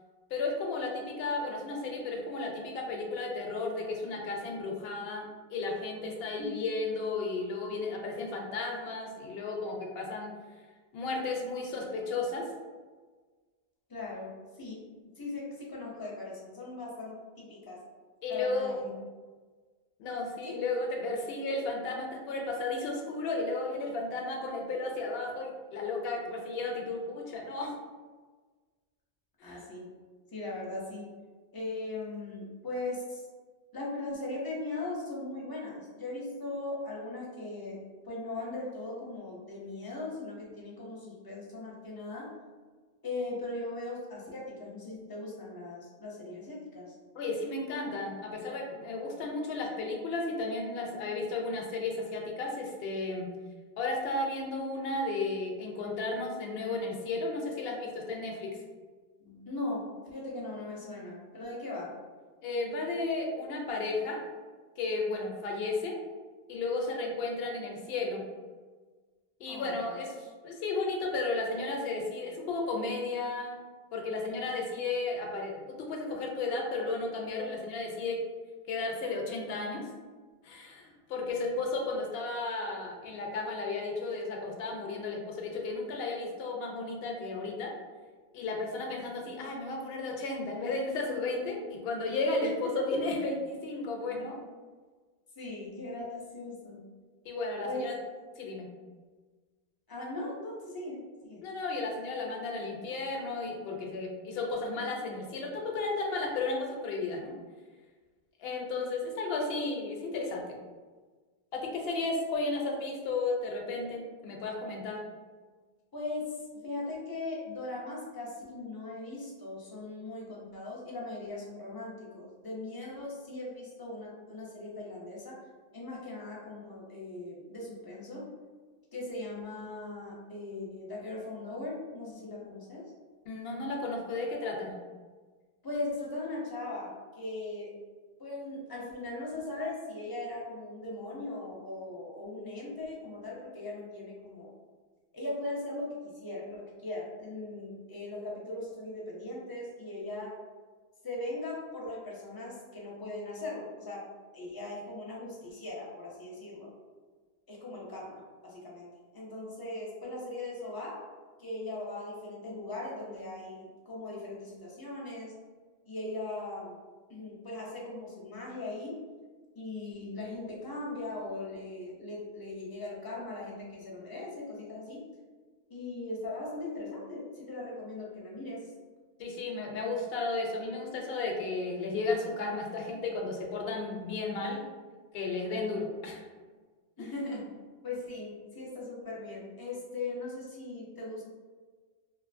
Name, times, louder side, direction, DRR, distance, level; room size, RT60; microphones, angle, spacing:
voice 1, 0.3-10.3 10.9-12.4 18.2-18.8 20.0-27.7 29.4-29.7 47.1-53.3 53.8-58.5 62.4-64.2 64.8-65.9 66.5-68.2 69.4-73.6 73.9-78.2 78.7-79.8 80.4-87.7 88.3-94.4 97.2-97.9 98.4-98.7 101.4-107.3 108.4-110.5 111.5-115.0 133.3-134.7 179.2-184.6 185.1-186.3, left 3 dB, 75° left, 1 dB, 0.8 m, -34 dB
voice 2, 13.9-14.3 14.6-14.9 15.2-17.8 18.3-18.9 20.5-20.6 29.4-29.9 30.3-31.2 31.5-33.2 33.7-37.8 38.0-42.3 43.0-47.0 59.2-62.0 69.5-70.0 89.0-89.1 92.4-92.5 95.4-96.8 97.6-97.8 99.9-101.4 115.9-125.4 125.7-128.3 128.9-132.9 135.6-137.7 138.2-144.5 145.1-150.4 151.0-154.0 154.3-156.7 157.5-161.1 161.4-165.4 165.9-166.8 167.1-169.1 169.5-175.1 175.7-178.7 184.4-184.6 187.0-187.5 187.8-191.2, left 2 dB, 30° left, -4 dB, 0.5 m, -39 dB
2.6 x 2.4 x 2.5 m, 1.4 s
omnidirectional pair, 1.0 m